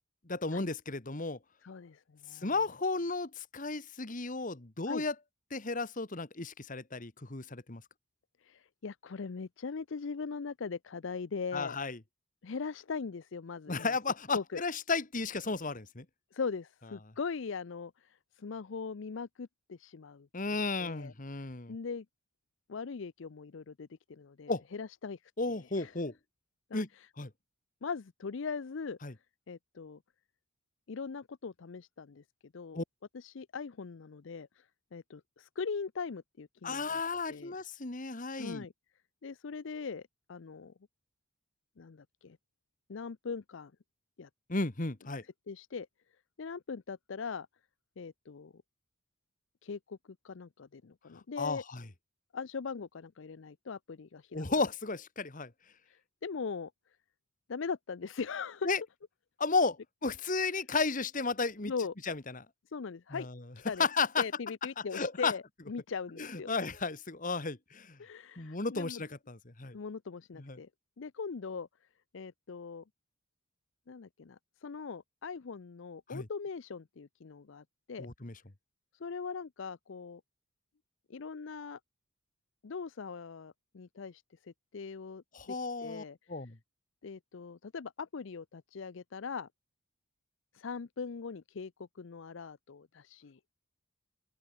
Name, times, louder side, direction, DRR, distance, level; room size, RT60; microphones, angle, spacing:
voice 1, 0.2-1.4 2.4-5.1 5.5-7.8 11.5-12.0 13.7-16.0 20.3-21.7 24.5-24.6 25.4-26.1 26.7-26.9 27.2-27.3 29.0-29.1 32.7-32.8 36.6-38.6 44.5-45.2 51.4-51.8 54.3-55.5 58.6-58.8 59.4-61.7 62.1-62.4 63.1-63.3 63.8-64.2 64.9-65.3 66.2-68.0 68.4-69.7 70.4-70.6 76.1-76.3 78.0-78.3 85.3-86.0 86.3-86.6, left 3 dB, 40° left, 1.5 m, -33 dB
voice 2, 1.6-2.5 4.9-5.0 8.4-11.8 12.4-14.0 14.3-14.6 16.3-20.3 20.8-21.1 21.7-22.1 22.7-25.9 26.7-27.1 27.8-29.0 29.5-30.0 30.9-32.2 32.5-32.8 33.1-37.0 37.3-37.5 38.4-38.7 39.2-40.7 41.8-42.4 42.9-43.7 44.2-44.3 45.5-45.9 46.4-47.5 48.0-48.6 49.6-50.0 50.2-51.6 52.3-54.5 55.9-56.7 57.5-58.7 61.6-61.9 62.7-63.3 63.6-63.9 64.2-66.5 68.0-69.0 69.7-70.7 71.0-71.7 72.1-72.8 73.9-78.1 79.0-80.2 81.1-81.8 82.6-85.6 85.8-86.5 87.0-89.5 90.5-91.7 92.0-93.4, left 5 dB, 60° left, 0.5 m, -40 dB
open air
head